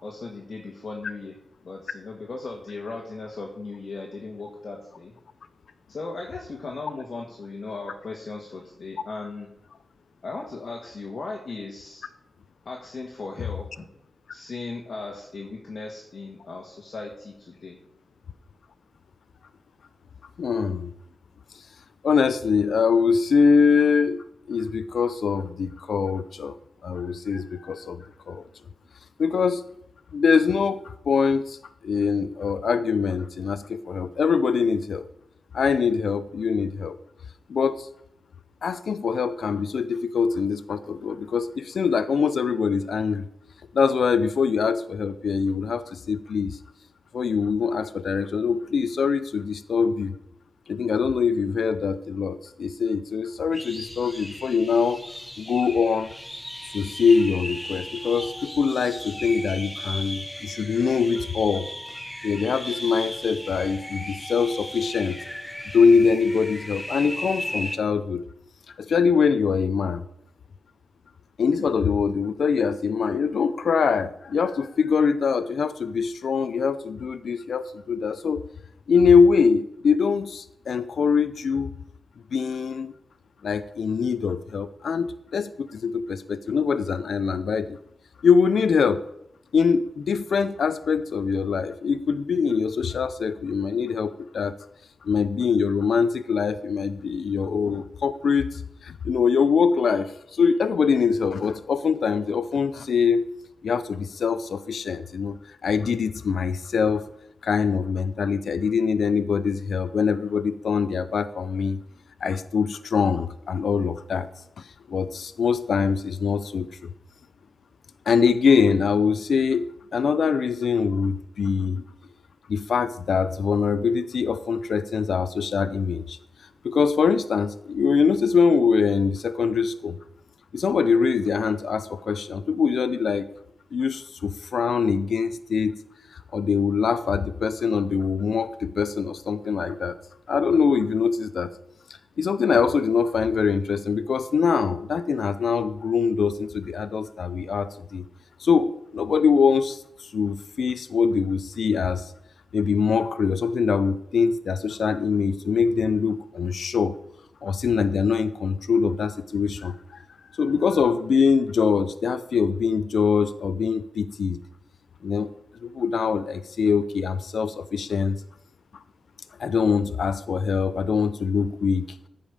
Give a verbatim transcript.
also the day before New Year. But you know, because of the rowdiness of New Year, I didn't work that day. So I guess we can now move on to you know our questions for today. And I want to ask you, why is asking for help seen as a weakness in our society today? Hmm. Honestly, I would say it's because of the culture. I would say it's because of the culture. Because there's no point in uh, argument in asking for help. Everybody needs help. I need help, you need help. But asking for help can be so difficult in this part of the world because it seems like almost everybody is angry. That's why before you ask for help here, you would have to say please. Before you even ask for directions, oh please, sorry to disturb you. I think I don't know if you've heard that a lot. They say it. So sorry to disturb you before you now go on to say your request because people like to think that you can you should know it all. Yeah, they have this mindset that if you be self-sufficient, you don't need anybody's help. And it comes from childhood. Especially when you are a man. In this part of the world, they will tell you as a man, you don't cry. You have to figure it out. You have to be strong. You have to do this. You have to do that. So, in a way, they don't encourage you being like in need of help. And let's put this into perspective. Nobody's an island, by the way. You will need help in different aspects of your life. It could be in your social circle. You might need help with that. It might be in your romantic life. It might be your own corporate, you know, your work life. So everybody needs help, but oftentimes they often say you have to be self-sufficient. You know, I did it myself kind of mentality. I didn't need anybody's help. When everybody turned their back on me, I stood strong and all of that. But most times it's not so true. And again, I would say another reason would be the fact that vulnerability often threatens our social image. Because, for instance, you, you notice when we were in secondary school, if somebody raised their hand to ask for questions, people usually like used to frown against it, or they would laugh at the person, or they would mock the person, or something like that. I don't know if you noticed that. It's something I also did not find very interesting because now that thing has now groomed us into the adults that we are today. So nobody wants to face what they will see as maybe mockery or something that will taint their social image to make them look unsure or seem like they're not in control of that situation. So because of being judged, they have fear of being judged or being pitied. You know, people now like say, okay, I'm self-sufficient. I don't want to ask for help. I don't want to look weak.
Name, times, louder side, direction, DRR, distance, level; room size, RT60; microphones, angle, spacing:
voice 1, 0.0-1.4 1.6-5.1 5.9-9.5 10.2-12.0 12.6-13.8 14.3-17.8, left 3 dB, 50° left, -1 dB, 1.6 m, -37 dB
voice 2, 20.4-20.9 22.0-26.6 26.8-28.5 29.2-29.6 30.1-31.6 31.8-35.1 35.5-37.0 37.5-37.9 38.6-43.2 43.7-46.6 47.1-50.1 50.7-55.0 55.4-56.1 56.7-61.7 62.2-65.2 65.7-68.2 68.8-70.0 71.4-78.4 78.9-81.7 82.3-82.9 83.4-87.8 88.2-89.0 89.5-94.6 95.0-103.3 103.6-105.4 105.6-107.0 107.4-111.8 112.2-114.3 114.6-116.9 118.1-121.8 122.5-126.2 126.6-130.0 130.5-133.3 133.7-135.8 136.1-140.0 140.3-141.5 142.2-148.0 148.4-149.8 150.1-152.1 152.5-156.9 157.4-160.0 160.3-164.4 165.0-165.3 165.6-168.2 169.4-171.8, left 6 dB, 75° left, 12 dB, 0.6 m, -23 dB
sound 1, 53.5-67.8, left 1 dB, 5° left, 0.8 m, -36 dB
14.5 x 5.3 x 6.6 m, 0.80 s
wide cardioid pair, 175°, 0 cm